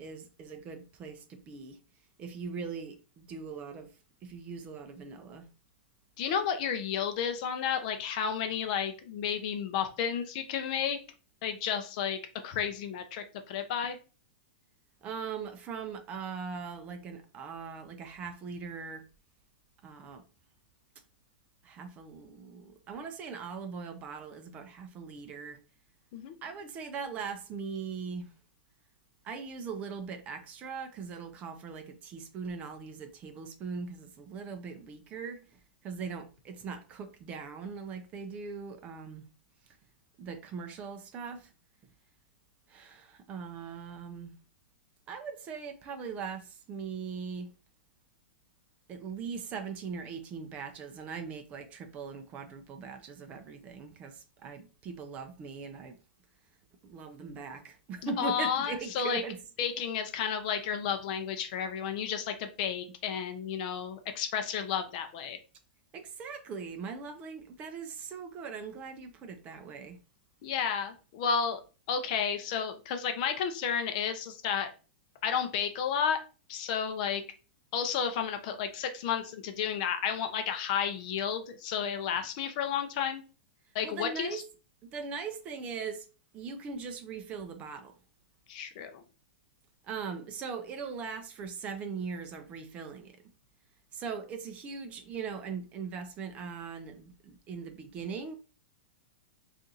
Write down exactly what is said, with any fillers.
is is a good place to be if you really do a lot of if you use a lot of vanilla. Do you know what your yield is on that? Like how many like maybe muffins you can make? Like just like a crazy metric to put it by? Um, from uh like an uh like a half liter, uh half a I want to say an olive oil bottle is about half a liter. Mm-hmm. I would say that lasts me. I use a little bit extra because it'll call for like a teaspoon, and I'll use a tablespoon because it's a little bit weaker because they don't. It's not cooked down like they do um, the commercial stuff. Um. I would say it probably lasts me at least seventeen or eighteen batches, and I make like triple and quadruple batches of everything because I people love me and I love them back. Aw, so goods. Like baking is kind of like your love language for everyone. You just like to bake and, you know, express your love that way. Exactly. My love language, that is so good. I'm glad you put it that way. Yeah. Well, okay. So, because like my concern is, is that I don't bake a lot, so like also if I'm gonna put like six months into doing that, I want like a high yield so it lasts me for a long time. Like well, what nice, do you? The nice thing is you can just refill the bottle. True. Um, so it'll last for seven years of refilling it. So it's a huge, you know, an investment on in the beginning.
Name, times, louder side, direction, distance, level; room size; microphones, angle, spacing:
voice 1, 0.0-1.8 2.2-3.9 4.2-5.5 15.0-19.0 19.8-20.2 21.6-25.6 26.4-28.3 29.2-35.4 35.8-39.2 40.2-41.5 42.7-44.3 45.1-47.5 48.9-56.0 56.8-59.4 65.9-70.0 83.8-84.4 84.8-86.1 86.3-87.9 89.8-93.2 93.9-98.4, right 5 dB, 25° right, 0.4 m, -40 dB
voice 2, 6.2-11.0 11.4-14.0 26.1-26.4 58.0-59.2 59.6-65.4 70.4-71.6 71.9-74.7 75.2-76.2 76.5-77.2 77.7-83.2 83.7-84.4 88.5-89.0, left 7 dB, 45° left, 0.5 m, -32 dB
2.7 x 2.4 x 3.8 m
supercardioid pair, 155°, 6 cm